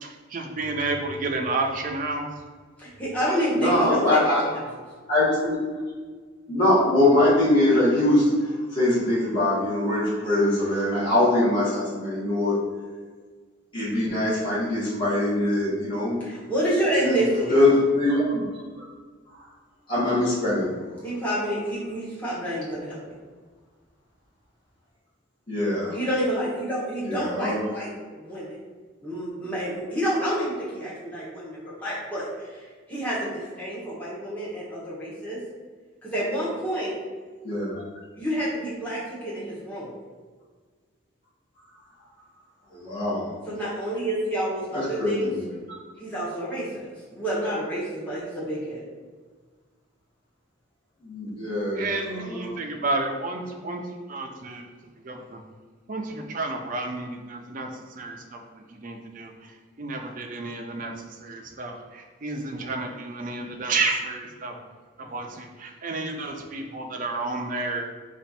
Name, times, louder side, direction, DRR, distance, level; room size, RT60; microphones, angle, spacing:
voice 1, 0.0-2.3 51.7-53.8 54.1-54.7 55.0-55.4 55.9-58.4 58.7-59.5 59.8-64.6 65.0-67.8, right 3 dB, 40° right, 3 dB, 0.5 m, -31 dB
voice 2, 2.8-4.3 16.2-17.6 21.0-23.0 25.9-27.9 28.3-28.5 29.0-35.4 36.0-37.0 38.1-39.9 43.5-45.3 46.0-48.8, right 1 dB, 10° left, -8 dB, 1.2 m, -28 dB
voice 3, 3.5-4.4 5.1-5.7 6.5-12.6 13.7-16.2 17.5-18.9 19.3-19.4 19.9-20.7 25.5-26.0 27.0-27.6 37.4-37.8 42.7-43.3 44.7-45.4 45.7-45.8 51.0-52.5, left 1 dB, 25° left, -10 dB, 1.5 m, -23 dB
4.3 x 2.5 x 4.1 m, 1.5 s
head